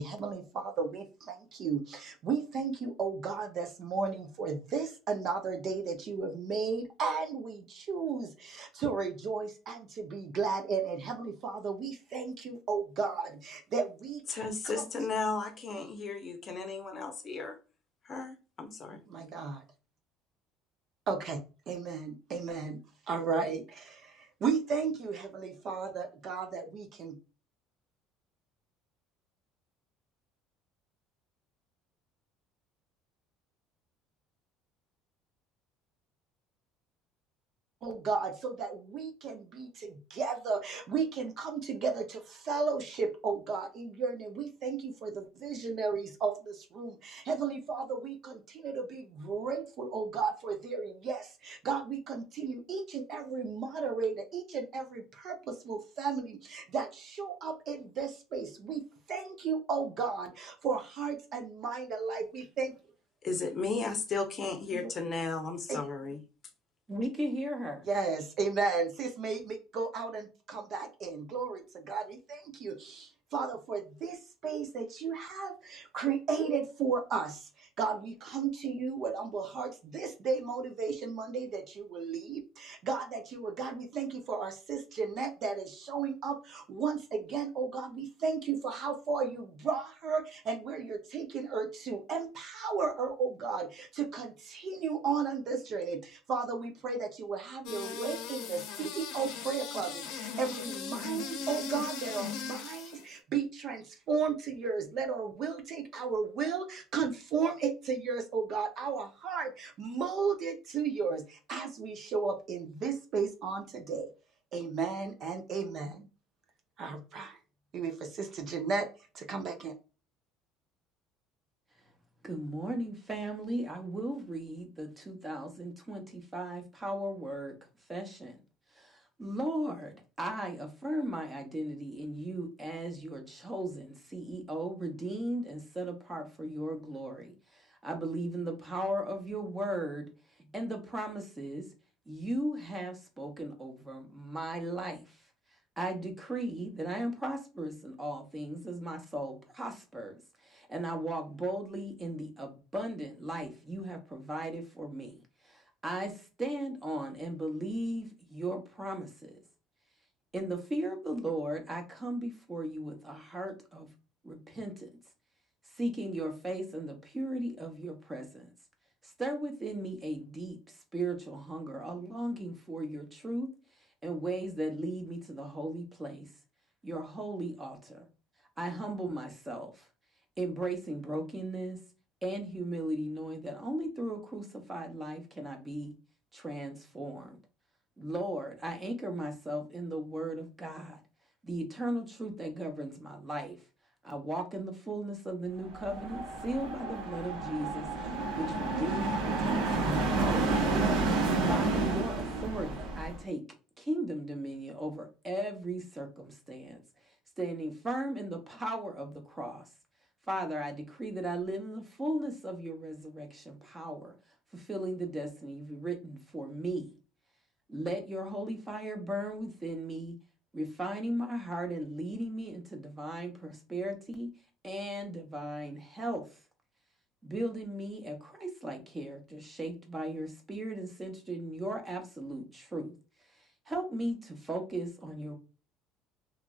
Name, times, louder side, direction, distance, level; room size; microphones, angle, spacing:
voice 1, 0.0-14.8 19.1-19.6 21.1-21.4 21.7-22.8 23.1-27.2 37.8-62.8 64.7-64.9 65.7-65.8 67.9-114.1 114.5-116.1 116.8-117.4 117.7-118.9 119.1-119.7, right 5 dB, 45° right, 0.6 m, -34 dB
voice 2, 14.3-17.6 18.0-19.0 63.2-66.2, left 4 dB, 35° left, 0.7 m, -35 dB
voice 3, 66.9-67.8 122.2-127.5 127.9-128.4 128.7-140.1 140.4-141.7 142.1-145.2 145.8-159.4 160.3-163.9 164.2-164.9 165.7-168.5 169.0-173.5 174.0-176.3 176.8-178.0 178.6-179.9 180.4-181.8 182.2-185.9 186.3-187.4 188.0-191.0 191.4-193.6 194.0-197.9 198.3-200.8 201.4-203.4 203.8-206.8 207.4-209.6 210.3-214.1 214.5-216.9 217.7-220.2 220.5-224.3 224.6-226.3 227.2-233.0 233.7-235.4, right 1 dB, 20° right, 0.9 m, -37 dB
sound 1, 97.7-103.1, left 6 dB, 75° left, 0.7 m, -39 dB
sound 2, 195.7-203.2, right 3 dB, 70° right, 0.9 m, -30 dB
3.0 x 2.4 x 2.3 m
cardioid pair, 125°, 0 cm